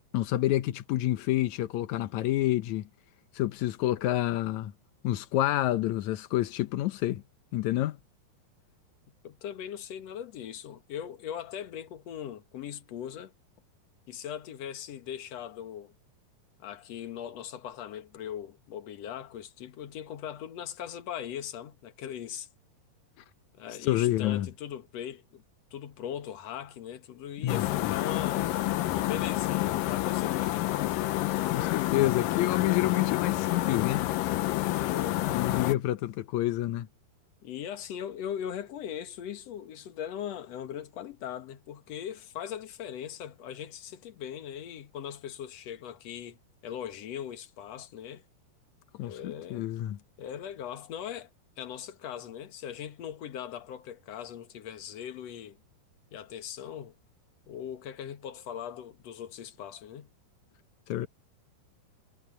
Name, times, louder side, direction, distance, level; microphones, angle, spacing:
voice 1, 0.1-2.9 3.3-4.7 5.0-7.2 7.5-8.0 23.9-24.5 27.4-28.0 31.5-34.1 35.3-36.9 49.0-50.0 60.9-61.1, left 14 dB, 90° left, 1.6 m, -28 dB
voice 2, 9.2-13.3 14.1-15.9 16.6-22.5 23.5-25.4 25.7-28.5 28.9-31.1 34.8-35.8 37.4-48.2 49.0-49.7 50.2-51.3 51.6-55.6 56.1-56.9 57.5-60.1, left 9 dB, 55° left, 2.0 m, -40 dB
sound 1, 27.5-35.7, left 16 dB, 75° left, 2.3 m, -29 dB
omnidirectional pair, 4.5 m